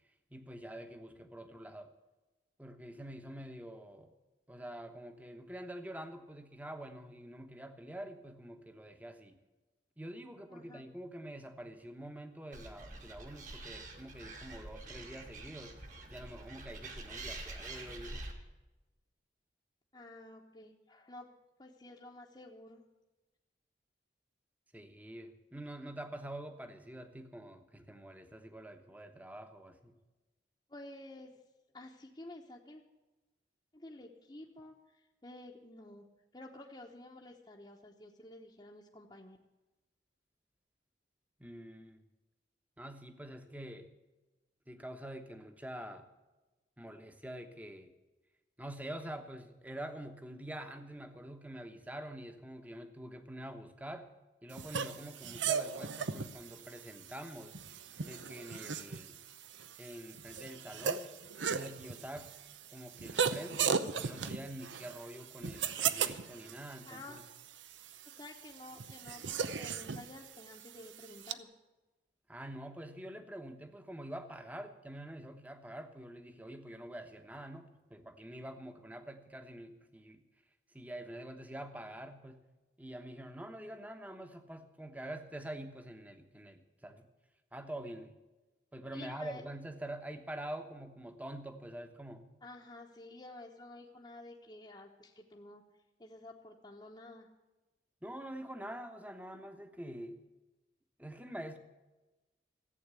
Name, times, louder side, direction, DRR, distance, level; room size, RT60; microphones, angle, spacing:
voice 1, 0.3-1.9 2.6-4.1 4.5-9.4 10.0-15.8 16.1-18.3 24.7-29.9 41.4-42.0 42.8-43.9 44.7-46.1 46.8-47.9 48.6-54.1 54.4-57.6 58.0-59.2 59.8-61.1 61.5-62.3 62.7-67.2 72.3-80.2 80.7-82.4 82.8-87.1 87.5-88.2 88.7-92.3 98.0-100.2 101.0-101.6, right 1 dB, 10° right, 7 dB, 1.1 m, -46 dB
voice 2, 10.5-10.8 19.9-21.3 21.6-22.8 30.7-31.4 31.7-32.8 33.7-36.1 36.3-39.4 66.9-67.2 68.0-71.5 88.9-89.4 92.4-95.6 96.0-97.3, left 2 dB, 25° left, -3 dB, 1.0 m, -51 dB
Animal, 12.5-18.3, right 2 dB, 45° right, 1.9 m, -46 dB
sound 1, 54.5-71.3, right 6 dB, 90° right, 0.7 m, -38 dB
15.0 x 8.6 x 8.2 m, 1.1 s
head